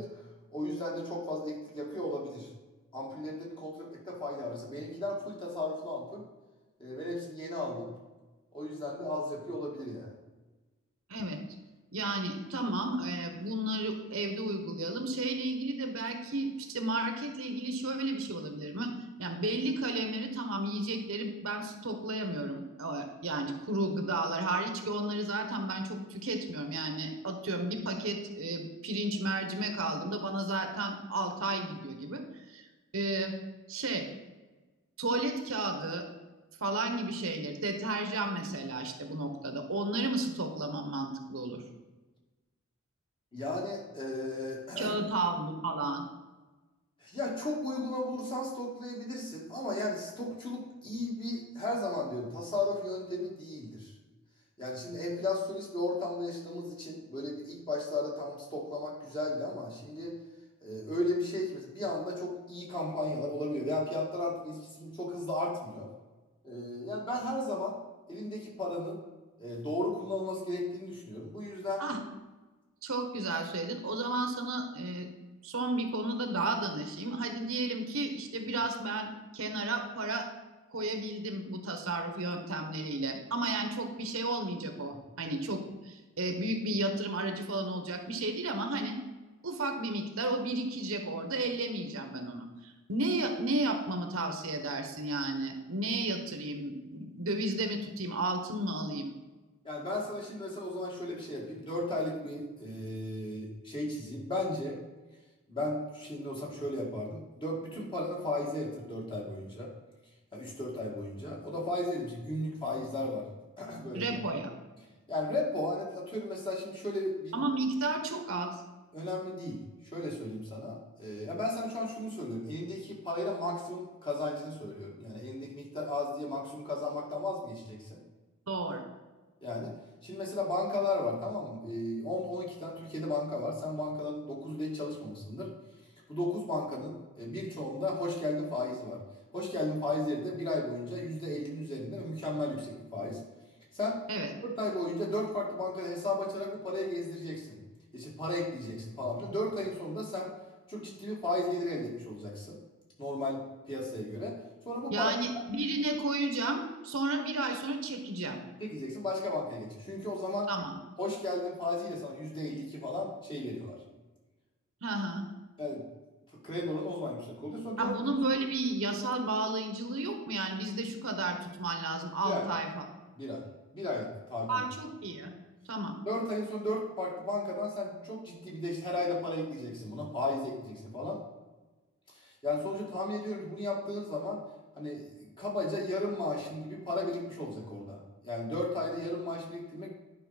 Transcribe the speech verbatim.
O yüzden de çok fazla elektrik yakıyor olabilir. Ampulleri de kontrol etmekte fayda var. Mesela benimkiler full tasarruflu ampul. Ee, ben hepsini yeni aldım. O yüzden de az yakıyor olabilir yani. Evet. Yani tamam e, bunları evde uygulayalım. Şeyle ilgili de belki işte marketle ilgili şöyle bir şey olabilir mi? Yani belli kalemleri tamam yiyecekleri ben stoklayamıyorum. Yani kuru gıdalar hariç ki onları zaten ben çok tüketmiyorum. Yani atıyorum bir paket e, pirinç mercimek aldığımda bana zaten altı ay gidiyor gibi. E, şey tuvalet kağıdı falan gibi şeyleri, deterjan mesela işte bu noktada onları mı stoklamam mantıklı olur? Yani ee, Kağıt havlu falan. ya çok uyguna bulursan stoklayabilirsin ama yani stokçuluk iyi bir her zaman diyorum tasarruf yöntemi değildir. Yani şimdi enflasyonist bir ortamda yaşadığımız için böyle bir ilk başlarda tam stoklamak güzeldi ama şimdi e, öyle bir şey ki mesela bir anda çok iyi kampanyalar olabiliyor. Yani fiyatlar artık eskisi gibi çok hızlı artmıyor. E, yani ben her zaman elindeki paranın e, doğru kullanılması gerektiğini düşünüyorum. Bu yüzden Ah, çok güzel söyledin. O zaman sana e, son bir konuda daha danışayım. Hadi diyelim ki işte biraz ben kenara para koyabildim bu tasarruf yöntemleriyle. Ama yani çok bir şey olmayacak o. Hani çok e, büyük bir yatırım aracı falan olacak bir şey değil ama hani ufak bir miktar o birikecek orada ellemeyeceğim ben onu. Ne ya- ne yapmamı tavsiye edersin yani? Neye yatırayım? Dövizde mi tutayım? Altın mı alayım? yani ben sana şimdi mesela o zaman şöyle bir şey yapayım. Dört aylık bir e, şey çizeyim. Bence ben şimdi olsam şöyle yapardım. Dört, bütün paranı faize yatır dört ay boyunca. Yani üç dört ay boyunca. O da faiz edince günlük faizler var. Böyle diyeyim. Repoya. Yani repo hani atıyorum mesela şimdi şöyle bir Ama miktar çok az. önemli değil. Şöyle söyleyeyim sana. Ee, ya ben sana şu an şunu söylüyorum. Elindeki parayla maksimum kazancını söylüyorum. Yani elindeki miktar az diye maksimum kazanmaktan vaz mı geçeceksin? Doğru. Yani şimdi mesela bankalar var tamam mı? Ee, on on iki tane Türkiye'de banka var. Sen bankaların dokuzda hiç çalışmamışsındır. Bu dokuz bankanın e, birçoğunda hoş geldin faizi var. Hoş geldin faizleri de bir ay boyunca yüzde ellinin üzerinde ve mükemmel yüksek bir faiz. Sen Evet. dört ay boyunca dört farklı bankada hesap açarak bu parayı gezdireceksin. İşte para ekleyeceksin falan. dört ayın sonunda sen çok ciddi bir faiz geliri elde etmiş olacaksın. Normal piyasaya göre. Sonra bu para Yani birine koyacağım, sonra bir ay sonra çekeceğim. çekeceksin başka bankaya geçeceksin. Çünkü o zaman Tamam. hoş geldin faiziyle sana yüzde elli iki falan şey veriyorlar. Hı hı. Yani kredi oranı o zaman yüksek oluyor. Sonra Ha, bunun böyle bir yasal bağlayıcılığı yok mu yani? Bizde şu kadar tutman lazım, bir altı ay. ay falan. Bir ay. Bir ay tabi Aa, ediyor. çok iyi. Tamam. dört ayın sonra dört farklı bankadan sen çok ciddi bir de işte her ayda para ekleyeceksin buna. Faiz ekleyeceksin falan. Yani sonuçta tahmin ediyorum ki bunu yaptığın zaman hani kabaca yarım maaşın gibi para birikmiş olacak orada. Yani dört ayda yarım maaş biriktirmek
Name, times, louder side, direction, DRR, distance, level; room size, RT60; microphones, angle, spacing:
voice 1, 0.0-2.5 2.9-6.2 6.8-7.9 8.5-10.1 43.3-45.0 47.0-53.9 54.6-60.1 60.6-65.9 66.4-67.8 68.1-69.0 69.4-71.8 99.6-104.8 105.5-109.7 110.3-114.1 115.1-117.4 118.9-119.6 119.9-128.0 129.4-129.8 130.0-135.5 136.1-139.0 139.3-143.2 143.7-144.0 144.4-147.6 147.9-150.3 150.7-152.6 153.0-153.4 153.7-154.4 154.7-155.1 158.6-160.5 161.0-163.8 165.6-165.8 166.4-168.0 172.2-172.4 173.1-173.4 173.7-174.7 176.1-181.2 182.1-184.4 184.8-190.0, left 1 dB, 25° left, -3 dB, 1.9 m, -35 dB
voice 2, 11.9-18.9 19.2-32.2 32.5-32.6 32.9-33.3 33.7-34.1 35.0-36.0 36.6-41.6 44.8-46.1 71.8-72.0 72.8-75.1 75.4-80.3 80.7-89.0 89.4-99.1 113.9-114.5 117.3-118.6 128.5-128.8 144.1-144.3 154.9-158.4 160.5-160.7 164.8-165.3 167.8-172.8 174.5-175.3 175.7-176.0, right 2 dB, 75° right, 5 dB, 1.1 m, -33 dB
10.5 x 5.3 x 4.1 m, 1.2 s
head